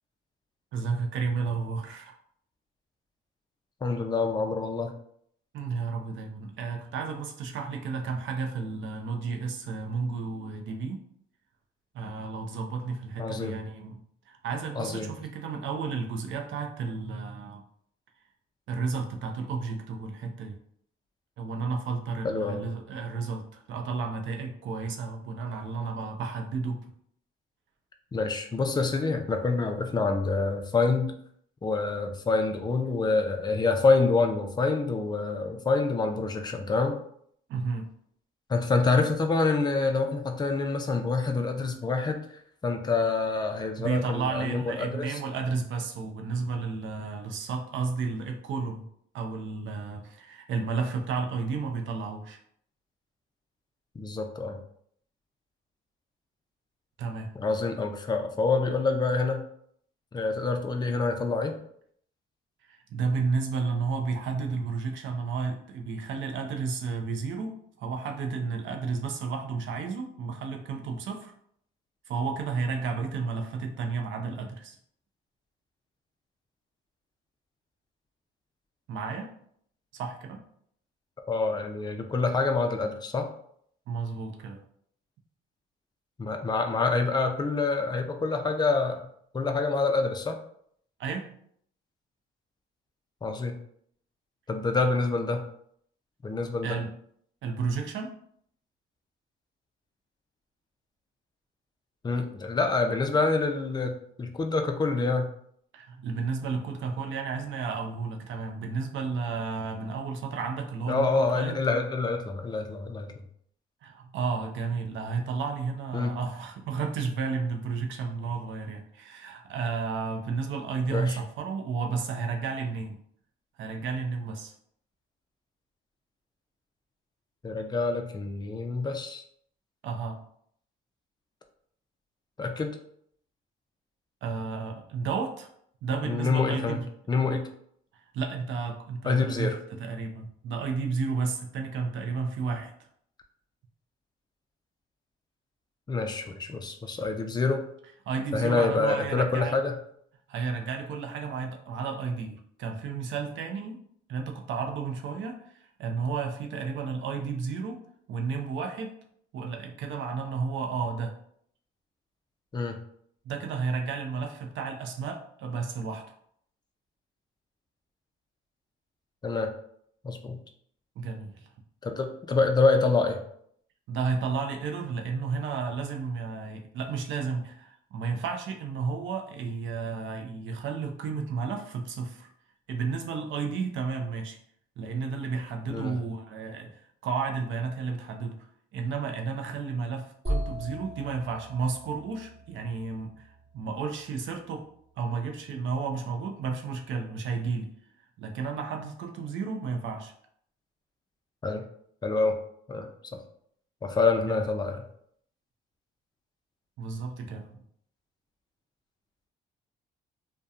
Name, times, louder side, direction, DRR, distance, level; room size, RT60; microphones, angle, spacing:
voice 1, 0.7-2.1 5.5-11.0 11.9-17.6 18.7-20.6 21.4-26.8 37.5-37.9 43.8-48.9 49.1-52.4 57.0-57.4 62.9-71.3 72.1-74.8 78.9-79.3 79.9-80.4 83.9-84.6 91.0-91.3 96.6-96.9 97.4-98.1 105.7-111.6 113.8-123.0 123.6-124.5 129.8-130.2 134.2-135.5 135.8-136.8 138.1-142.7 148.1-149.6 150.3-153.8 154.1-158.9 159.3-161.1 163.3-166.1 171.0-171.5 173.9-182.3 182.7-184.4 184.8-188.5 188.7-194.7 195.0-197.7 198.2-200.1 204.3-204.4 206.8-207.6, right 5 dB, 75° right, 3 dB, 0.5 m, -32 dB
voice 2, 3.8-4.9 13.2-13.6 14.8-15.1 22.2-22.6 28.1-31.1 31.6-37.0 38.5-42.2 42.6-45.2 54.0-54.6 57.4-59.4 60.1-61.5 81.3-83.3 86.2-89.0 89.3-90.4 93.2-93.6 94.5-95.4 96.2-96.8 102.0-105.3 110.9-113.1 115.9-116.1 120.9-121.2 127.4-129.2 132.4-132.8 136.0-136.8 137.1-137.5 139.0-139.6 145.9-147.6 148.3-149.8 162.5-162.8 169.2-169.5 170.0-170.4 171.8-173.2 185.7-186.0 201.4-201.7 202.0-202.4 202.7-202.9 203.8-204.8, left 3 dB, 20° left, 5 dB, 0.4 m, -26 dB
sound 1, 190.2-194.0, equal, 30° right, 1.1 m, -37 dB
2.7 x 2.1 x 2.3 m, 0.66 s
cardioid pair, 90°, 20 cm